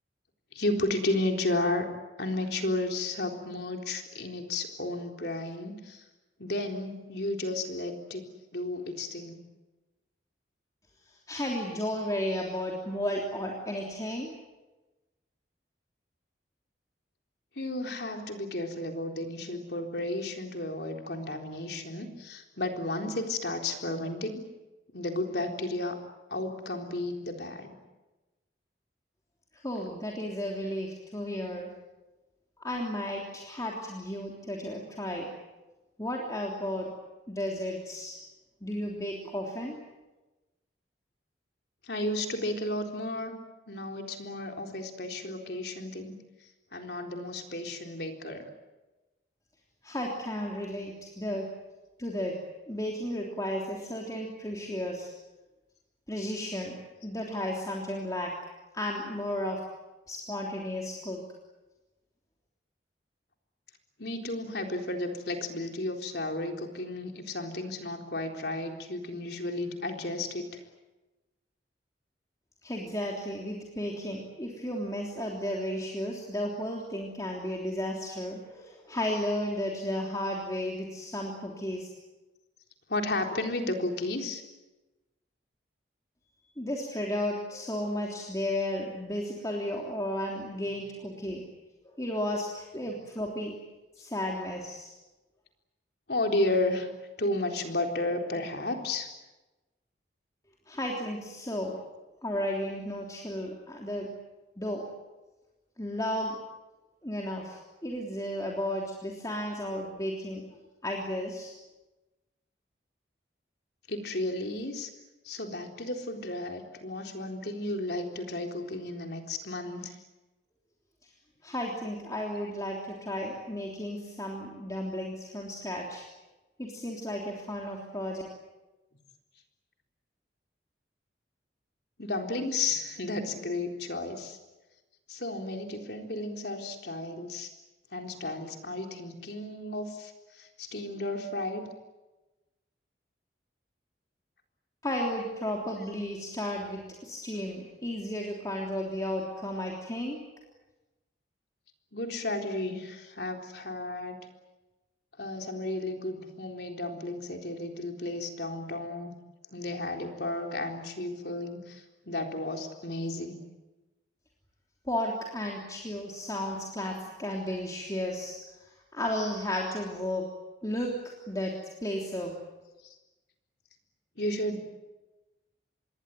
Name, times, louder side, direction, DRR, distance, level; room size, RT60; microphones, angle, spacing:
voice 1, 0.5-1.9 2.2-6.0 6.4-8.2 8.5-9.4 17.6-24.4 24.9-26.0 26.3-27.7 41.8-43.4 43.7-46.2 46.7-48.5 64.0-70.4 82.9-84.4 96.1-96.9 97.2-99.1 113.9-114.9 115.2-120.0 132.0-134.4 135.1-137.5 137.9-141.6 151.9-154.2 155.2-159.1 159.5-163.4 174.2-174.8, left 2 dB, 65° left, 3 dB, 4.0 m, -33 dB
voice 2, 11.3-14.3 29.6-31.7 32.6-35.3 36.0-36.9 37.3-38.2 38.6-39.8 49.8-51.5 52.0-52.4 52.7-55.1 56.1-56.8 57.0-58.4 58.7-59.6 60.1-61.3 72.6-81.9 86.6-91.4 92.0-93.6 94.0-94.9 100.7-101.8 102.2-104.1 104.6-104.9 105.8-106.4 107.0-110.4 110.8-111.5 121.4-126.0 126.6-128.2 144.8-150.2 164.9-168.3 168.9-170.3 170.6-171.0 171.3-171.6 171.8-172.4, left 1 dB, 20° left, -1 dB, 3.3 m, -33 dB
26.5 x 22.0 x 9.3 m, 1.1 s
head